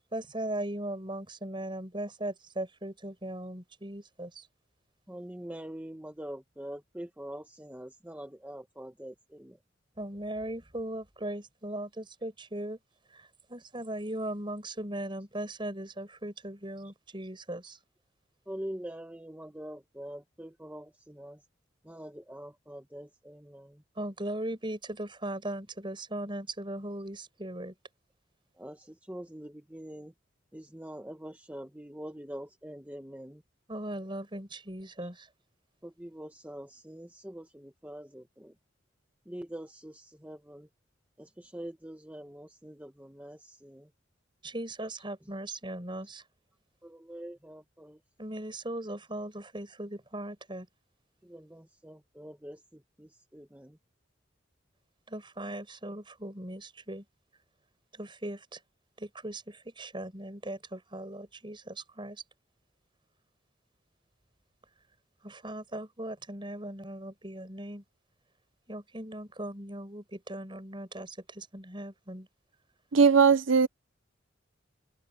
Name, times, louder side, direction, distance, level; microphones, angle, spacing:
voice 1, 0.1-4.5 10.0-12.8 13.1-17.8 24.0-27.7 33.7-35.3 44.4-46.2 48.2-50.7 55.1-57.0 57.9-58.6 59.0-62.2 65.2-67.8 68.7-72.3, right 1 dB, 25° right, 5.6 m, -38 dB
voice 2, 5.1-9.6 18.5-21.4 21.8-23.8 28.6-30.1 30.5-33.4 35.8-38.5 39.2-40.7 41.2-43.9 46.8-48.0 51.2-53.8, equal, 10° right, 1.3 m, -44 dB
voice 3, 72.9-73.7, right 5 dB, 80° right, 0.8 m, -19 dB
head